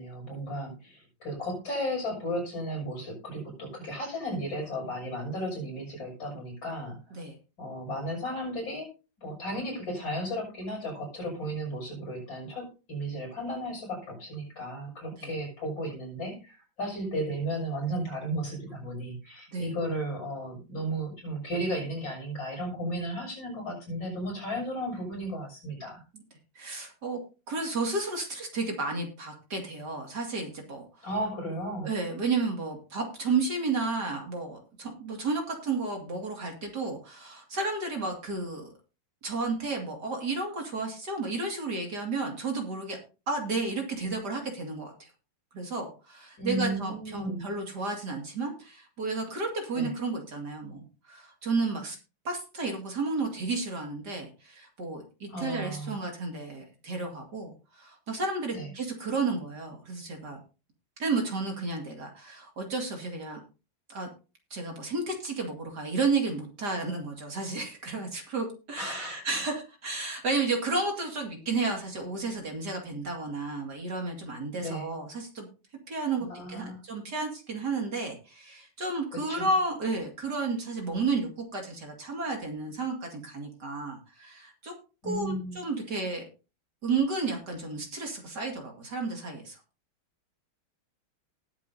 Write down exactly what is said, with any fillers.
뭔가 그 겉에서 보여지는 모습 그리고 또 그게 하시는 일에서 많이 만들어진 이미지가 있다 보니까 네. 어 많은 사람들이 뭐 당연히 그게 자연스럽긴 하죠. 겉으로 보이는 모습으로 일단 첫 이미지를 판단할 수밖에 없으니까 네. 그렇게 보고 있는데 사실 내 내면은 완전 다른 모습이다 보니 네. 이거를 어 '너무 좀 괴리가 있는 게 아닌가.' 이런 고민을 하시는 것 같은데 너무 자연스러운 부분인 것 같습니다. 네. 어 그래서 저 스스로 스트레스 되게 많이 받게 돼요. 사실 이제 뭐 아 그래요? 예. 왜냐면 뭐 밥 점심이나 뭐 저 뭐 저녁 같은 거 먹으러 갈 때도 사람들이 막 그 저한테 뭐 "어 이런 거 좋아하시죠?" 뭐 이런 식으로 얘기하면 저도 모르게 "아 네." 이렇게 대답을 하게 되는 것 같아요. 그래서 내가 저 병 음. 별로 좋아하진 않지만 뭐 얘가 그럴 때 보이는 네. 그런 거 있잖아요. 뭐 저는 막 스 파스타 이런 거 사 먹는 거 되게 싫어하는데 뭐 이탈리아 레스토랑 아. 같은 데 데려가고 막 사람들이 네. 계속 그러는 거예요. 그래서 제가 근데 뭐 저는 그냥 내가 어쩔 수 없이 그냥 아 제가 뭐 "생태찌개 먹으러 가요." 이런 얘기를 못 하는 거죠 사실. 그래 가지고 왜냐면 이제 그런 것도 좀 있긴 해요. 사실 옷에서 냄새가 밴다거나 막 이러면 좀 안 네. 돼서 사실 좀 회피하는 것도 있긴 하 아. 좀 피하긴 하는데 좀 그쵸. 그런 예 그런 사실 먹는 욕구까지 제가 참아야 되는 상황까진 가니까 쪼끔 음. 좀 이렇게 은근 약간 좀 스트레스가 쌓이더라고요 사람들 사이에서.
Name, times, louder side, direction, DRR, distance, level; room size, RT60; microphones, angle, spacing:
voice 1, 0.0-7.0 7.6-8.9 9.2-26.0 31.0-31.9 46.4-47.4 49.7-49.9 55.3-56.0 58.5-58.7 68.8-69.2 74.6-74.9 76.2-76.8 79.3-79.5 85.0-85.6, equal, 70° left, 0 dB, 7.6 m, -34 dB
voice 2, 26.5-27.2 27.5-31.1 31.8-38.7 39.2-43.0 43.3-45.1 45.5-52.0 52.2-60.4 61.0-63.4 63.9-64.1 64.5-75.5 75.9-84.7 85.0-86.3 86.8-89.6, right 3 dB, 55° right, 2 dB, 2.8 m, -32 dB
19.5 x 7.5 x 2.7 m, 0.32 s
omnidirectional pair, 2.2 m